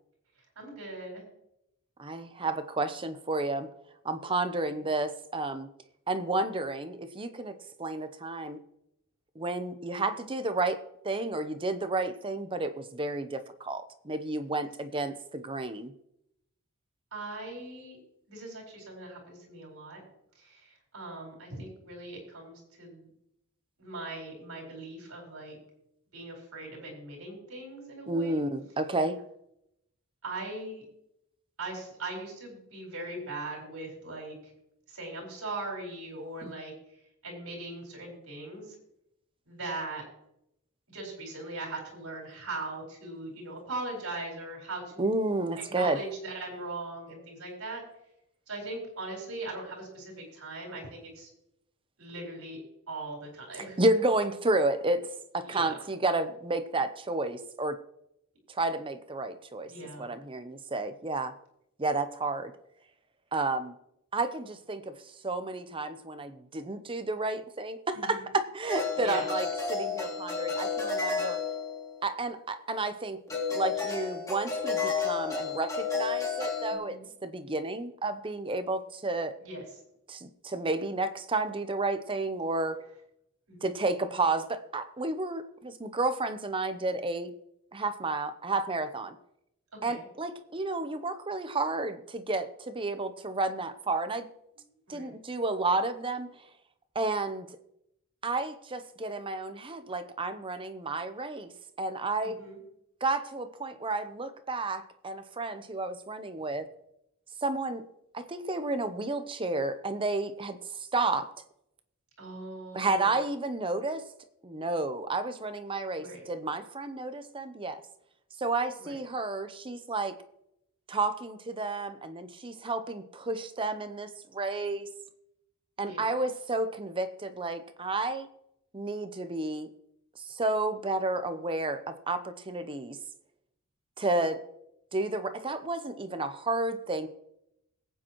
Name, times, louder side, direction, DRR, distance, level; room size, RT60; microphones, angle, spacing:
voice 1, 0.6-1.2 17.1-18.0 18.3-20.0 20.3-23.1 23.8-25.6 26.1-28.4 30.2-30.8 31.6-34.3 34.9-36.7 37.2-38.7 39.5-40.0 40.9-45.1 45.6-47.8 48.5-51.3 52.0-52.6 52.9-53.8 55.4-55.7 59.6-60.1 67.9-68.3 69.0-69.2 76.7-77.1 79.4-79.6 83.5-83.7 89.8-90.1 94.9-95.1 102.2-102.6 112.2-113.1 116.0-116.2 118.8-118.9 125.8-126.0, right 2 dB, 65° right, 0 dB, 4.8 m, -40 dB
voice 2, 2.0-3.7 4.0-5.7 6.1-8.6 9.4-15.9 28.1-29.2 45.0-46.0 53.8-55.1 55.3-57.8 58.5-59.7 60.0-61.3 61.8-62.5 63.3-63.7 64.1-64.9 65.2-71.4 72.0-73.2 73.5-77.0 77.2-79.3 80.1-82.8 83.6-87.3 87.7-89.2 89.8-94.3 94.9-96.3 96.9-97.5 98.2-101.5 101.8-102.4 103.0-106.7 107.4-107.8 108.1-111.3 112.7-114.0 114.4-117.8 118.4-120.1 120.9-124.9 125.8-128.3 128.7-129.7 130.2-133.0 134.0-134.4 134.9-137.1, right 2 dB, 25° right, 10 dB, 0.7 m, -31 dB
sound 1, 68.7-72.1 73.3-76.7, left 5 dB, 15° left, 2.7 m, -31 dB
21.0 x 8.8 x 3.1 m, 0.80 s
head